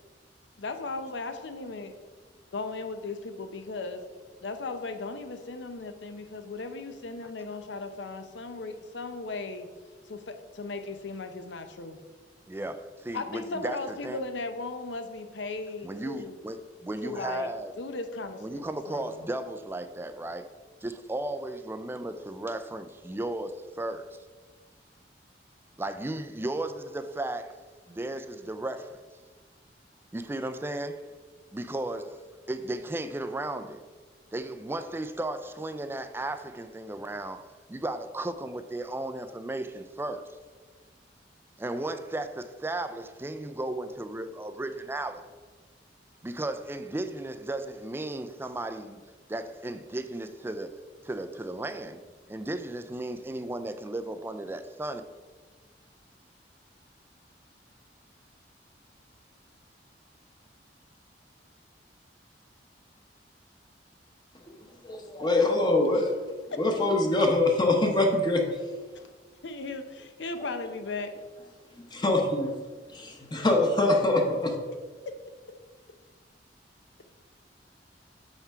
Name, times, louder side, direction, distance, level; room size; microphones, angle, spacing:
voice 1, 0.6-1.9 2.5-4.0 4.4-9.7 10.1-12.0 13.1-16.4 17.0-17.5 17.8-19.3 65.8-66.0 66.5-66.6 68.9-69.1 69.4-71.2 74.7-74.8 75.0-75.1, left 3 dB, 90° left, 0.7 m, -37 dB
voice 2, 12.5-13.8 14.0-14.2 15.8-17.7 18.4-20.5 20.8-24.1 25.8-27.5 27.9-29.0 30.1-31.0 31.5-32.2 32.5-33.8 34.3-40.3 41.6-45.2 46.2-49.0 49.3-52.0 52.3-55.0, right 1 dB, 15° right, 0.3 m, -35 dB
voice 3, 64.8-66.1 66.6-68.5 71.9-72.5 72.9-74.5, left 2 dB, 25° left, 0.9 m, -24 dB
5.8 x 4.5 x 5.7 m
head